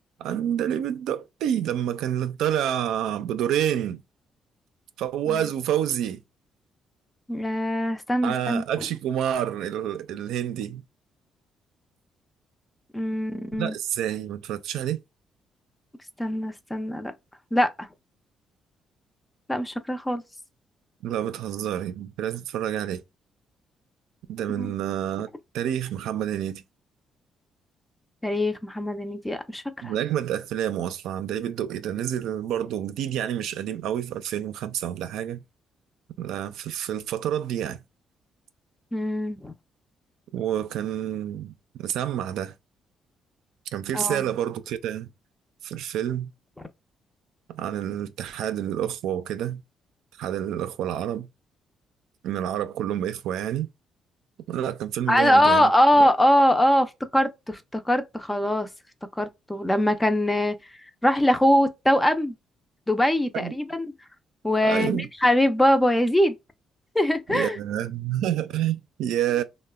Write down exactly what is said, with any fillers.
عندليب الدقي لما كان طالع بدورين، فواز وفوزي. لا، استنى استنى. آه، أكشي كومار ال- الهندي. لا، مم. ازاي ما اتفرجتش عليه؟ استنى استنى، لا. لا. لا، مش فاكرة خالص. لا بتهزري، انت لازم تتفرج عليه. ده مم. من آه، تاريخ محمد هنيدي. تاريخ محمد هنيدي، لا مش فاكرة. من أجمد أفلامه أصلا عندليب الدقي، ده نزل برضه جديد يعني، مش قديم قوي، في ألفين وخمسة ولا حاجة. لا، في في الفترات دي يعني. مم. وكان مسمع ده. كان في اه. رسالة برضه كده في الفيلم، عن الاتحاد الأخوة وكده. اتحاد الأخوة العرب، إن العرب كلهم إخوة يعني. لا، كان فيلم عاد- جامد اه يعني. اه اه اه افتكرت افتكرت خلاص افتكرته لما كان آه، راح لاخوه التوأم دبي تقريبا. ومن أيوه. حبيب بابا يزيد. يا يا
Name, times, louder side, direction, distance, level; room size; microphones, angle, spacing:
voice 1, 0.2-4.0 5.0-6.2 8.2-10.8 13.6-15.0 21.0-23.0 24.3-25.3 25.5-26.6 29.8-35.4 36.2-37.8 40.3-42.5 43.7-45.1 45.6-46.3 47.5-49.6 50.2-51.3 52.2-53.7 54.5-55.7 56.0-56.1 63.3-63.5 64.6-65.1 67.3-69.4, right 10 dB, 90° right, 0.3 m, -28 dB
voice 2, 7.3-8.6 12.9-13.7 16.2-17.1 17.5-17.9 19.5-20.2 24.5-24.7 28.2-29.9 38.9-39.5 43.9-44.2 55.1-58.7 59.2-60.6 61.0-62.3 62.9-63.9 64.4-66.3 66.9-67.6, left 1 dB, 15° left, 0.5 m, -22 dB
2.9 x 2.1 x 2.2 m
cardioid pair, 90°, 0 cm